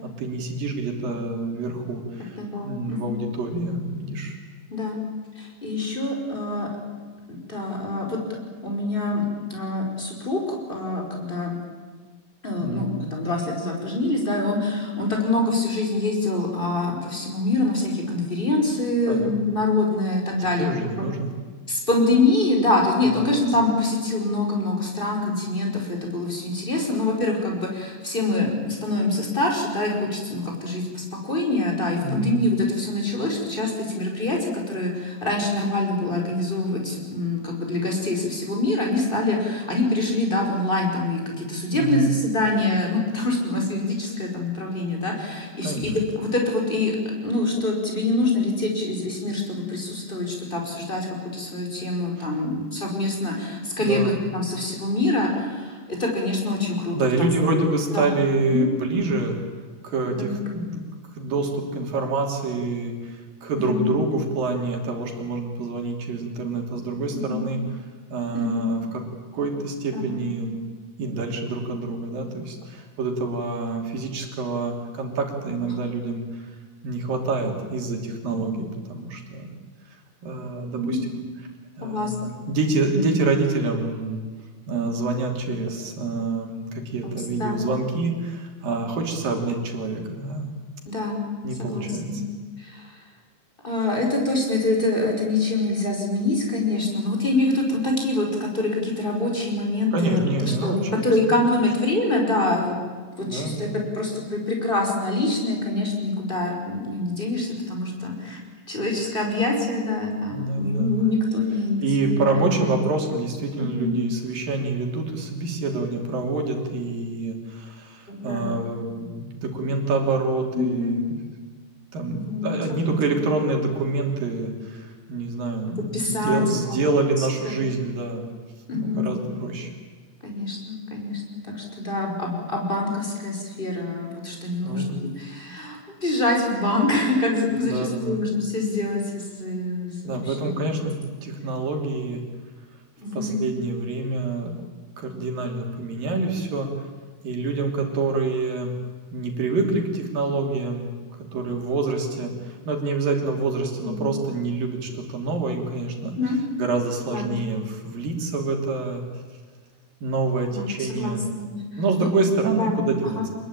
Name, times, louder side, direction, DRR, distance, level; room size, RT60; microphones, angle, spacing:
voice 1, 0.0-2.4 2.6-4.4 12.6-12.9 19.1-19.3 20.4-21.3 23.0-23.2 32.0-32.4 41.7-42.1 45.6-45.9 52.2-52.3 53.8-54.2 57.0-59.4 59.8-60.8 61.1-67.6 68.1-69.0 69.3-70.6 71.0-76.5 76.8-79.5 80.2-81.0 81.8-84.2 84.7-90.5 91.4-92.2 99.9-101.3 103.3-103.8 110.3-111.0 111.8-121.2 121.9-128.3 128.7-129.7 134.6-134.9 137.6-138.2 140.1-140.9 141.2-142.2 143.1-144.5 145.0-146.7 147.2-148.7 149.1-150.9 151.3-156.2 156.6-159.0 160.0-161.2 161.8-163.3, right 3 dB, 75° right, 2 dB, 4.8 m, -27 dB
voice 2, 2.4-3.2 4.7-5.0 5.4-6.7 7.3-8.2 8.6-11.6 12.4-20.7 21.0-21.1 21.7-46.9 47.2-57.0 57.5-57.6 57.9-58.2 58.5-58.7 60.1-60.4 63.5-63.8 67.1-67.5 68.3-68.7 69.9-70.2 75.8-75.9 80.7-81.0 81.8-82.4 87.0-87.7 90.8-91.2 91.6-92.2 92.6-92.8 93.6-100.7 101.0-102.8 103.2-108.4 108.7-112.7 113.6-114.1 118.1-118.6 120.5-120.9 122.1-122.5 123.2-123.4 125.9-126.4 126.7-126.8 127.4-127.6 128.7-129.0 130.2-140.6 143.0-143.3 153.8-154.1 156.2-156.4 157.1-157.3 160.5-161.6 162.6-162.8 163.1-163.2, left 2 dB, 15° left, 1 dB, 5.1 m, -25 dB
26.0 x 21.0 x 9.0 m, 1.5 s
omnidirectional pair, 4.0 m